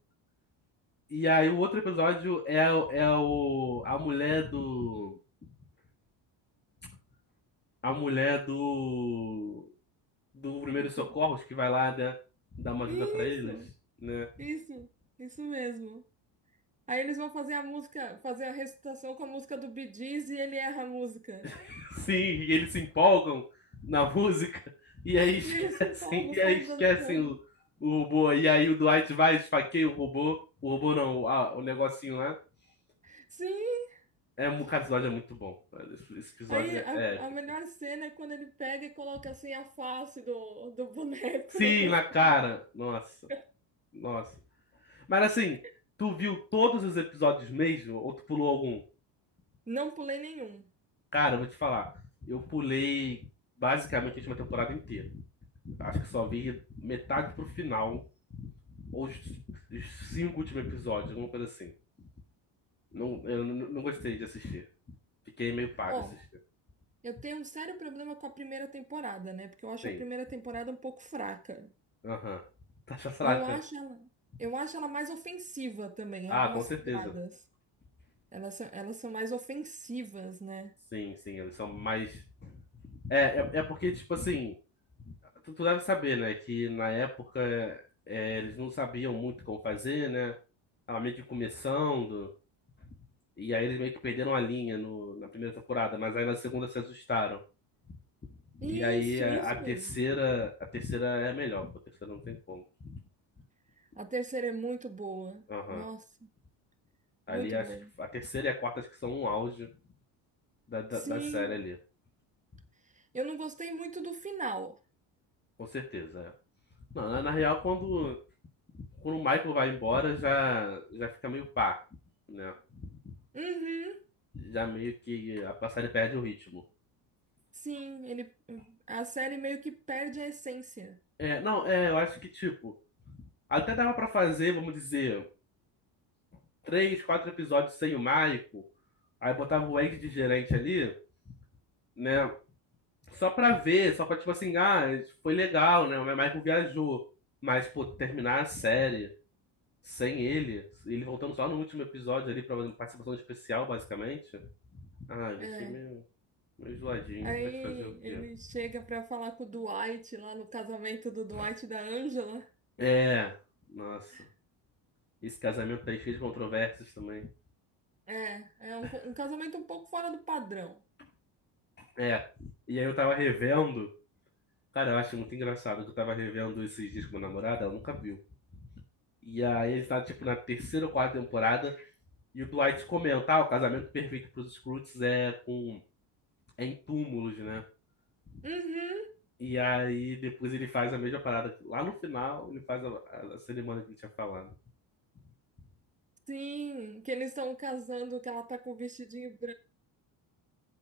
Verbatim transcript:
E aí o outro episódio é, é o, a mulher do. A mulher do. Do primeiro socorros que vai lá, né, dar uma ajuda pra Isso, eles, né? isso, isso mesmo. Aí eles vão fazer a música, fazer a recitação com a música do Bee Gees e ele erra a música. Sim, e eles se empolgam na música e aí E eles se esquecem, empolgam, e aí saem esquecem dançando. o, o robô. E aí o Dwight vai, esfaqueia o robô. O robô não, a- o negocinho lá. Sim! É, o cara, esse episódio é muito bom. Esse esse episódio Aí é é a, a épico. melhor cena é quando ele pega e coloca assim a face do, do boneco no Sim, na pescoço. cara. Nossa, nossa. Mas assim, tu viu todos os episódios mesmo ou tu pulou algum? Não pulei nenhum. Cara, eu vou te falar. Eu pulei basicamente a última temporada inteira. Acho que só vi metade pro final. Ou os, os cinco últimos episódios, alguma coisa assim. Não, eu não, não gostei de assistir. Fiquei meio pago de Ó, assistir. eu tenho um sério problema com a primeira temporada, né? Porque eu acho a Sim. primeira temporada um pouco fraca. Aham. Taxa E eu fraca. acho ela, eu acho ela mais ofensiva também, Ah, com algumas certeza. piadas. Elas são, elas são mais ofensivas, né? Sim, sim, eles são mais. É, é, é porque, tipo assim, tu, tu deve saber, né, que na época é, eles não sabiam muito como fazer, né? Tava meio que começando, e aí eles meio que perderam a linha no, na primeira temporada, mas aí na segunda se assustaram. E aí Isso, a, a isso mesmo. terceira, a terceira é melhor, porque a terceira não tem como. A terceira é muito boa. Aham. Nossa, Ali muito acho boa. que a terceira e a quarta acho que são um auge da, da, da série Sim, ali. eu não gostei muito do final. Com certeza, é. Não, na, na real, quando, quando o Michael vai embora, já, já fica meio pá, né? Uhum, Já meio que a série perde o ritmo. sim, ele, a série meio que perde a essência. É, não, é, eu acho que, tipo, até dava pra fazer, vamos dizer, três, quatro episódios sem o Michael, aí botava o Ed de gerente ali, né? Só pra ver, só pra, tipo assim, ah, foi legal, né? O Michael viajou, mas, pô, terminar a série sem ele, ele voltando só no último episódio ali pra uma participação especial, basicamente. Ah, eu achei É. meio, meio zoadinho, mas fazer o Aí quê? ele chega pra falar com o Dwight lá no casamento do Dwight e da Angela. É, nossa, esse casamento tá aí cheio de controvérsias também. É, é um, um casamento um pouco fora do padrão. É, e aí eu tava revendo, cara, eu acho muito engraçado que eu tava revendo esses dias com minha namorada, ela nunca viu. E aí ele tá, tipo, na terceira ou quarta temporada, e o Dwight comenta, ah, o casamento perfeito pros Scrooges é com, é em túmulos, né? Uhum. E aí depois ele faz a mesma parada. Lá no final ele faz a, a- a cerimônia que ele tinha falado. Sim, que eles estão casando, que ela tá com o vestidinho branco.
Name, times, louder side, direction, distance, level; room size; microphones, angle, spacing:
voice 1, 1.1-5.2 7.8-9.7 10.4-12.1 12.5-13.5 14.0-14.3 21.4-23.4 23.8-25.5 26.1-27.3 27.8-30.4 30.6-32.4 34.4-37.2 41.6-43.0 43.9-44.3 44.9-45.6 46.0-48.8 51.1-51.9 52.3-53.2 53.6-55.2 55.7-58.0 58.4-58.5 58.9-61.7 62.9-64.6 65.4-65.9 69.8-70.0 72.0-72.4 72.9-73.6 76.3-77.1 80.9-82.5 83.0-84.5 85.4-87.8 88.1-90.3 90.9-92.3 93.4-97.4 98.6-101.7 102.0-102.6 102.9-103.0 105.5-105.9 107.3-107.7 108.0-109.7 110.7-111.8 115.7-116.3 116.9-118.2 119.0-121.8 122.3-122.5 123.1-123.2 124.4-126.6 131.2-132.7 133.5-135.2 136.6-138.6 139.2-140.9 142.0-142.3 143.1-147.0 147.4-149.1 149.8-154.4 155.1-156.0 156.6-157.3 157.6-158.2 161.4-161.5 162.8-163.3 163.7-164.1 165.2-167.2 168.8-169.0 172.0-173.9 174.7-178.2 179.3-181.9 182.3-185.8 186.6-187.6 189.4-193.8 194.2-194.5, left 3 dB, 20° left, 1.6 m, -30 dB
voice 2, 10.7-11.1 12.9-13.7 14.4-14.9 15.2-16.0 16.9-21.5 25.1-27.4 33.0-34.0 36.5-41.9 42.2-42.3 43.3-43.4 49.7-50.6 65.8-66.2 67.0-71.7 73.2-74.1 74.4-76.6 76.9-77.4 78.3-80.7 98.6-99.9 104.0-105.4 105.7-106.0 107.3-107.9 110.9-111.6 113.1-114.8 123.3-124.0 127.5-131.0 155.4-155.8 157.2-162.5 164.1-164.3 168.1-170.8 188.4-189.1 196.3-199.5, right 3 dB, 15° right, 1.5 m, -38 dB
8.3 x 7.7 x 4.8 m
supercardioid pair, 95°, 49 cm